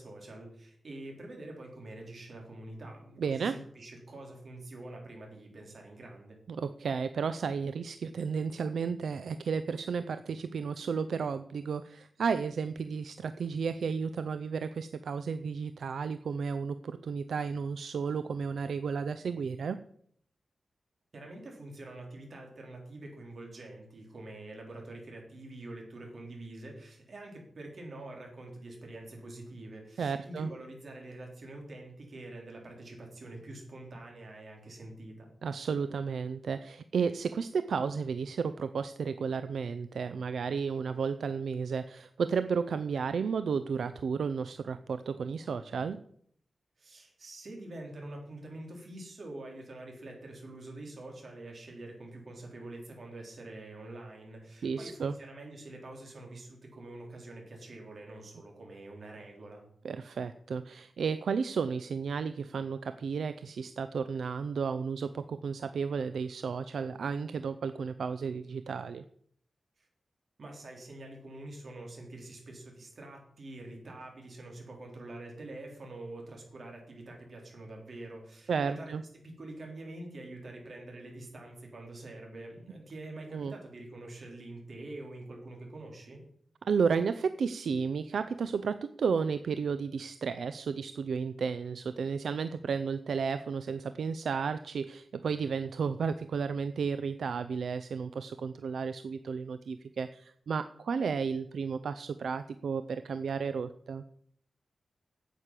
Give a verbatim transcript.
social e per vedere poi come reagisce la comunità, così si Bene. capisce cosa funziona prima di pensare in grande. Okay, però sai il rischio tendenzialmente è che le persone partecipino solo per obbligo. Hai esempi di strategie che aiutano a vivere queste pause digitali come un'opportunità e non solo come una regola da seguire? Chiaramente funzionano attività alternative coinvolgenti, come laboratori creativi o letture condivise, e anche, perché no, il racconto di esperienze positive. In più, Certo, valorizzare le relazioni autentiche rende la partecipazione più spontanea e anche sentita. assolutamente. E se queste pause venissero proposte regolarmente, magari una volta al mese, potrebbero cambiare in modo duraturo il nostro rapporto con i social? Se diventano un appuntamento fisso, aiutano a riflettere sull'uso dei social e a scegliere con più consapevolezza quando essere online. Poi Capisco. funziona meglio se le pause sono vissute come un'occasione piacevole, non solo come una regola. Perfetto. E quali sono i segnali che fanno capire che si sta tornando a un uso poco consapevole dei social anche dopo alcune pause digitali? Ma sai, segnali comuni sono sentirsi spesso distratti, irritabili se non si può controllare il telefono o trascurare attività che piacciono davvero. Notare Certo. questi piccoli cambiamenti aiuta a riprendere le distanze quando serve. Ti è mai Mh. capitato di riconoscerli in te o in qualcuno che conosci? Allora, in effetti sì, mi capita soprattutto nei periodi di stress o di studio intenso. Tendenzialmente prendo il telefono senza pensarci e poi divento particolarmente irritabile se non posso controllare subito le notifiche. Ma qual è il primo passo pratico per cambiare rotta?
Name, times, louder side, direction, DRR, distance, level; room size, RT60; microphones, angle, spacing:
voice 1, 0.0-6.4 21.1-35.3 46.8-59.6 69.8-69.9 70.4-86.2, right 2 dB, 55° right, 1 dB, 4.0 m, -46 dB
voice 2, 3.2-3.6 6.5-19.8 30.0-30.5 35.4-46.0 54.6-55.1 59.8-69.0 78.5-79.0 83.3-83.5 86.7-104.0, right 5 dB, 85° right, 11 dB, 0.5 m, -33 dB
9.3 x 8.3 x 7.5 m, 0.64 s
wide cardioid pair, 110°, 0 cm